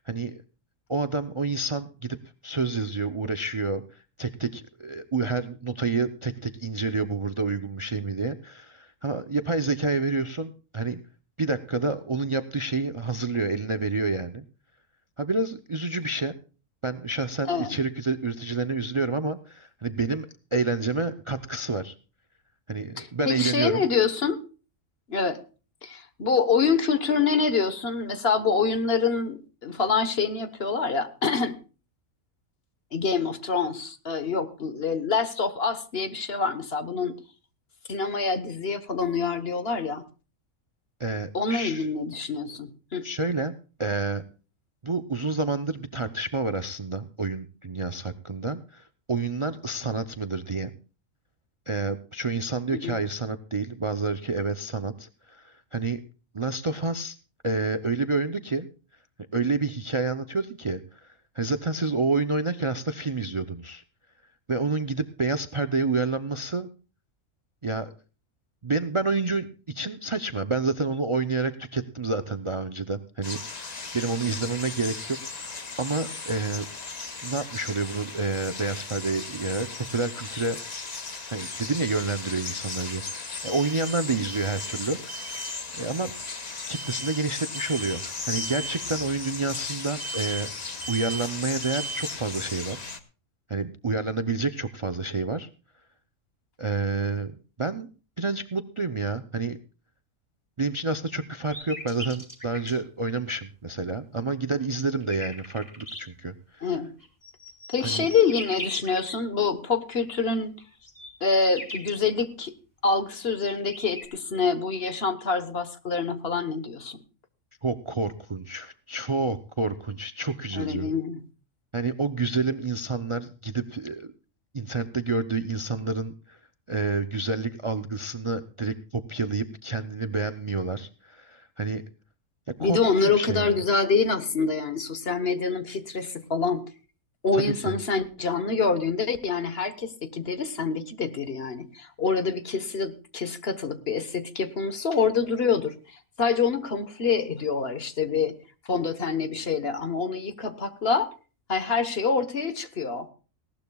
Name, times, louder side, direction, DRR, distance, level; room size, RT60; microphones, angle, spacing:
voice 1, 0.1-0.4 0.9-2.2 2.4-3.8 4.2-11.0 11.4-14.5 15.2-16.3 16.8-20.3 20.5-21.9 22.7-23.9 41.0-41.9 43.0-43.5 43.8-44.2 44.8-50.7 51.7-56.0 56.3-57.2 57.4-58.7 59.3-63.8 64.5-66.7 67.6-67.9 68.6-76.7 77.2-80.6 81.3-85.0 85.7-86.1 86.7-90.5 90.9-92.8 93.5-95.5 96.6-97.3 97.6-97.9 98.2-99.6 100.6-106.7 107.8-108.1 117.6-120.9 121.7-124.1 124.5-126.4 126.7-131.8 132.6-133.6 137.3-137.7, right 3 dB, 35° right, 10 dB, 0.5 m, -29 dB
voice 2, 23.0-24.4 25.1-25.4 25.8-31.6 32.9-37.1 37.9-40.0 41.3-43.1 52.7-53.0 106.6-106.9 107.7-110.5 111.2-112.5 112.8-117.0 120.5-121.2 132.6-136.6 137.2-148.3 148.7-151.1 151.5-153.1, left 5 dB, 50° left, 10 dB, 1.4 m, -26 dB
sound 1, 73.2-93.0, left 4 dB, 35° left, 1.1 m, -37 dB
sound 2, 80.2-80.3 83.5-84.0 84.3-84.8 85.1-85.6 86.7-87.2 87.5-88.0 88.4-88.9 90.0-90.6 90.8-91.4 91.6-92.2, right 4 dB, 80° right, 1.9 m, -38 dB
sound 3, 101.5-102.8 104.6-106.0 107.0-109.2 110.6-111.9 113.1-113.2 113.4-114.1, equal, 15° left, 3.2 m, -38 dB
19.0 x 17.0 x 2.3 m, 0.35 s
omnidirectional pair, 1.4 m